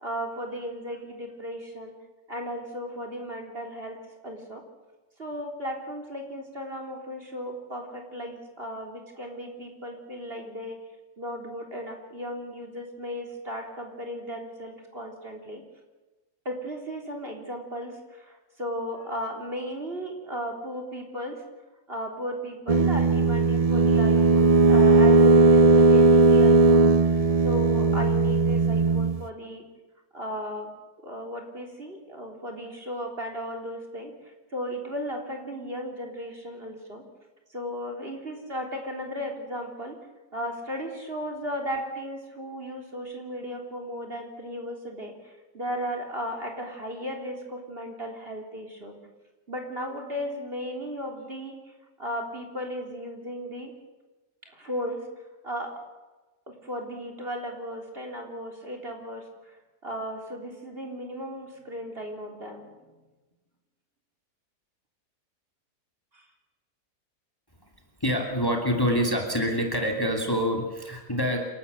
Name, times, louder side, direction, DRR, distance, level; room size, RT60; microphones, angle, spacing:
voice 1, 0.0-2.0 2.3-4.0 4.2-4.6 5.2-10.8 11.2-15.6 16.5-21.4 21.9-29.6 30.1-30.7 31.0-37.0 37.5-40.0 40.3-49.0 49.5-53.7 54.4-55.1 55.4-55.7 56.5-62.7 66.1-66.3, equal, 35° right, 2 dB, 3.8 m, -35 dB
sound 1, 22.7-29.2, right 3 dB, 55° right, 0.4 m, -18 dB
voice 2, 68.0-71.5, equal, 15° left, 2 dB, 2.8 m, -26 dB
28.5 x 12.5 x 8.0 m, 1.2 s
omnidirectional pair, 1.7 m